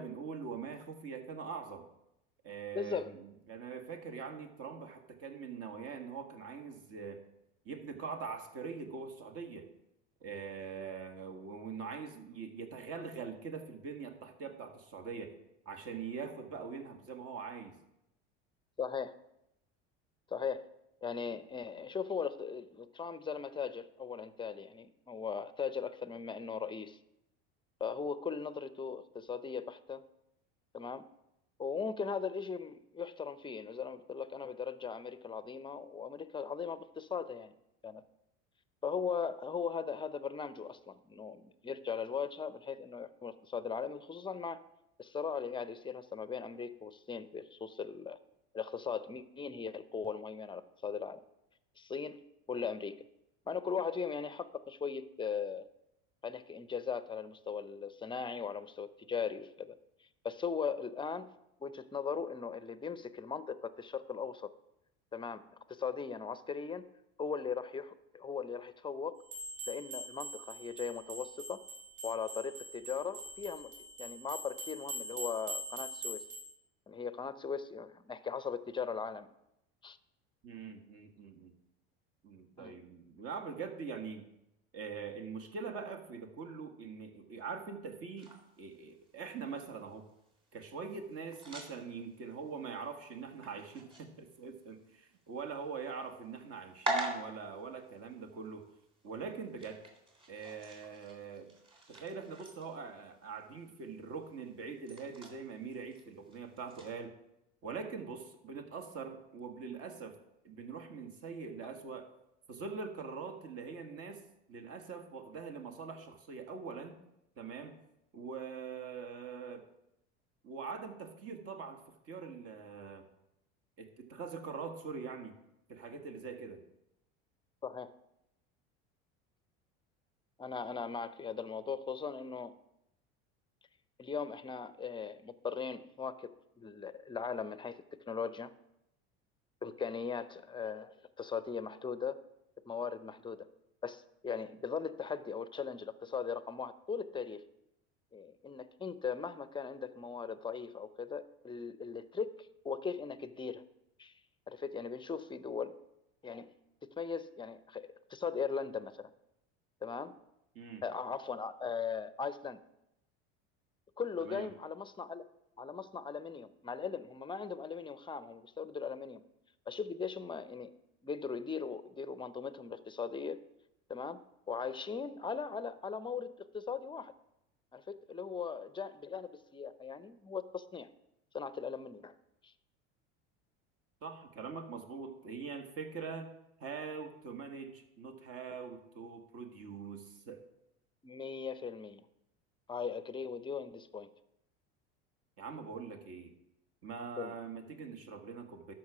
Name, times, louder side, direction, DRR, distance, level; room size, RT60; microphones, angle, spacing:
voice 1, 0.0-1.9 2.4-7.2 7.6-9.7 10.2-15.4 15.6-17.8 80.4-81.5 82.2-84.3 84.7-90.1 90.5-98.7 99.0-99.8 100.3-101.5 101.9-107.2 107.6-110.2 110.4-112.1 112.5-114.2 114.5-117.0 117.4-117.8 118.1-119.7 120.4-123.1 123.8-125.4 125.7-126.6 160.5-160.9 164.2-164.5 184.0-186.3 186.6-190.4 195.4-196.3 196.8-198.7, right 5 dB, 50° right, 6 dB, 1.8 m, -43 dB
voice 2, 2.7-3.1 18.8-19.2 20.3-20.7 21.0-27.0 27.8-30.0 30.7-31.1 31.6-37.5 37.8-38.0 38.8-44.6 45.0-48.2 48.5-51.2 51.8-52.2 52.5-53.0 53.5-55.6 56.2-59.8 60.2-61.3 61.6-64.5 65.1-65.4 65.7-66.9 67.2-69.2 69.7-71.6 72.0-73.7 74.0-76.2 76.9-79.3 79.8-80.0 82.6-82.8 111.6-111.7 127.6-127.9 130.4-132.6 134.0-138.5 139.6-142.2 142.7-143.5 143.8-147.4 148.1-152.4 152.6-153.6 154.0-154.1 154.5-155.7 156.2-156.5 157.0-159.1 159.8-160.1 160.8-162.6 164.0-165.2 165.6-169.2 169.7-170.7 171.0-173.4 173.9-176.3 176.5-177.1 177.7-180.9 181.3-182.1 182.4-182.5 191.0-192.1 192.7-194.1 197.2-197.3, left 6 dB, 15° left, 14 dB, 0.6 m, -39 dB
sound 1, 69.3-76.5, right 1 dB, 65° right, 4.6 m, -43 dB
sound 2, 88.2-107.0, right 2 dB, 15° right, 3.7 m, -46 dB
12.5 x 6.1 x 5.0 m, 0.85 s
supercardioid pair, 95°, 31 cm